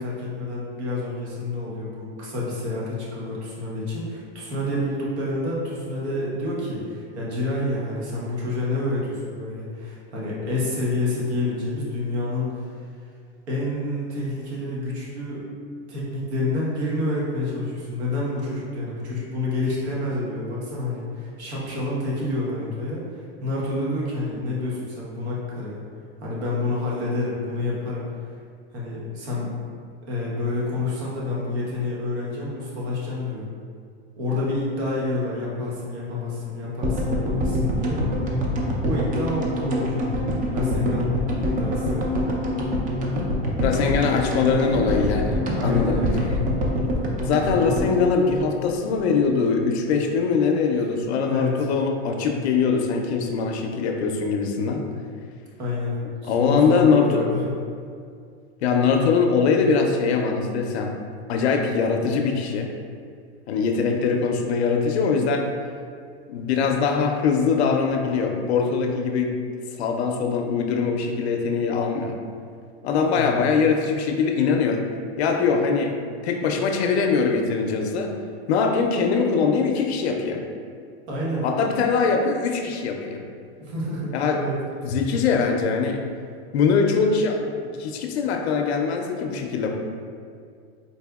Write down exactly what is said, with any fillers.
gelmeden biraz öncesinde oluyor. Bu kısa bir seyahate çıkıyorlar Tsunade için. Tsunade'yi bulduklarında Tsunade diyor ki ya Jiraiya hani sen bu çocuğa ne öğretiyorsun böyle? Hani S seviyesi diyebileceğimiz dünyanın en tehlikeli ve güçlü tekniklerinden birini öğretmeye çalışıyorsun. Neden bu çocuk yani bu çocuk bunu geliştiremez diyor. Baksana hani şapşalın teki diyor Naruto'ya. Naruto da diyor ki hani ne diyorsun sen bunak karı. Hani ben bunu hallederim, bunu yaparım. Hani sen e, böyle konuşsan da ben bu yeteneği öğreneceğim, ustalaşacağım diyor. Orada bir iddiaya giriyorlar. Yaparsın, yapamazsın, yaparsın, yapamazsın diye. O iddia oldu. Rasengan iddiası. Rasengan'ı açmalarının olayı yani. Anladım. Zaten Rasengan'a bir haftası mı veriyordu? üç beş gün mü ne veriyordu? Sonra Naruto da onu açıp geliyordu. Sen kimsin bana şekil yapıyorsun gibisinden. Aynen. O anda Naruto... Ya Naruto'nun olayı da biraz şey ama nasıl desem. Acayip yaratıcı bir kişi. Hani yetenekleri konusunda yaratıcı. O yüzden biraz daha hızlı davranabiliyor. Boruto'daki gibi sağdan soldan uydurma bir şekilde yeteneği almıyor. Adam baya baya yaratıcı bir şekilde inanıyor. Ya diyor hani tek başıma çeviremiyorum yeterince hızlı. Ne yapayım? Kendimi kullanayım, iki kişi yapayım. Aynen. Hatta bir tane daha yapıyor, üç kişi yapıyor. Ya zekice bence hani. Bunu çoğu kişi, hiç kimsenin aklına gelmezdi ki bu şekilde bu.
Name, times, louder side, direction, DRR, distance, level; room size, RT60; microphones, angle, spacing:
voice 1, 0.0-12.9 13.5-15.4 15.9-25.8 26.2-28.0 28.7-29.5 30.1-33.5 34.2-38.0 38.8-40.1 40.5-41.1 41.6-42.1 45.6-46.2 51.3-51.7 55.6-55.9 56.2-57.5 73.1-73.4 81.1-81.5 83.6-84.6, left 2 dB, 85° right, -6 dB, 1.2 m, -28 dB
sound 1, 36.8-49.1 49.3-49.4 49.6-49.7, equal, 25° right, 0.4 m, -25 dB
voice 2, 43.6-46.0 47.2-54.8 56.3-57.2 58.6-60.9 61.3-62.7 63.5-65.5 66.3-69.4 69.8-72.2 72.8-74.8 75.2-76.0 76.2-78.1 78.5-80.4 81.4-83.2 84.1-84.4 84.8-86.0 86.5-87.4 87.8-89.8, left 5 dB, 85° left, 3 dB, 0.5 m, -22 dB
4.1 x 2.7 x 2.3 m, 2.2 s
supercardioid pair, 120°, 32 cm